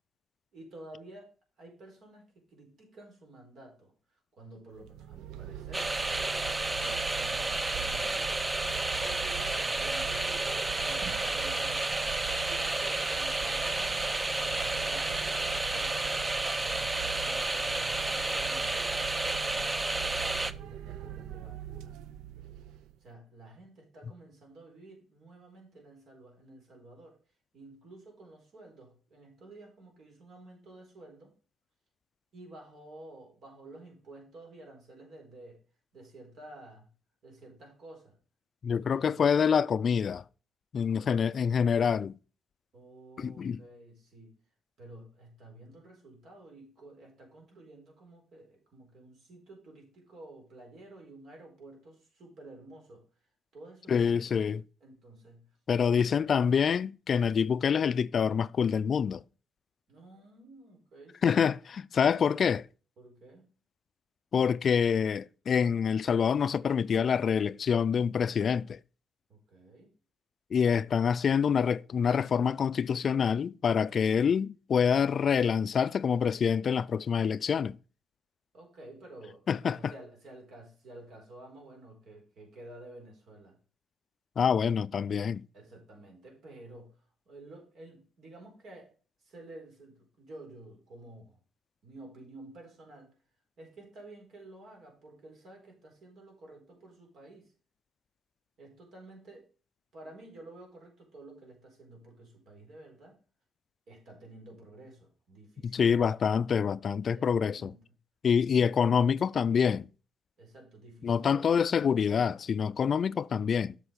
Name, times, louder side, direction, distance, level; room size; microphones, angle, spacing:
voice 1, 0.5-5.9 6.3-8.3 9.0-9.3 9.5-13.9 14.4-16.1 16.6-22.0 23.0-27.2 27.5-31.3 32.3-35.6 35.9-36.9 37.2-38.2 38.7-39.2 41.0-41.3 42.7-44.4 44.8-53.0 53.5-54.5 54.8-55.6 55.9-56.1 59.9-61.5 63.0-63.5 69.3-69.9 78.5-83.6 85.5-88.9 89.2-91.4 91.8-93.2 93.6-97.5 98.6-99.5 99.9-103.2 103.9-106.1 107.1-107.8 108.3-108.6 110.4-111.6, right 2 dB, 70° right, 4.3 m, -51 dB
sound 1, 4.7-23.0, right 11 dB, 90° right, 0.4 m, -42 dB
sound 2, 5.7-20.5, right 2 dB, 20° right, 0.6 m, -31 dB
voice 2, 38.6-40.2 40.7-42.1 43.2-43.6 53.9-54.6 55.7-59.2 61.2-62.7 64.3-68.8 70.5-77.8 79.5-79.9 84.4-85.4 105.6-107.7 108.2-109.9 111.0-113.7, left 7 dB, 50° left, 0.3 m, -26 dB
8.0 x 6.3 x 5.1 m
cardioid pair, 90°, 0 cm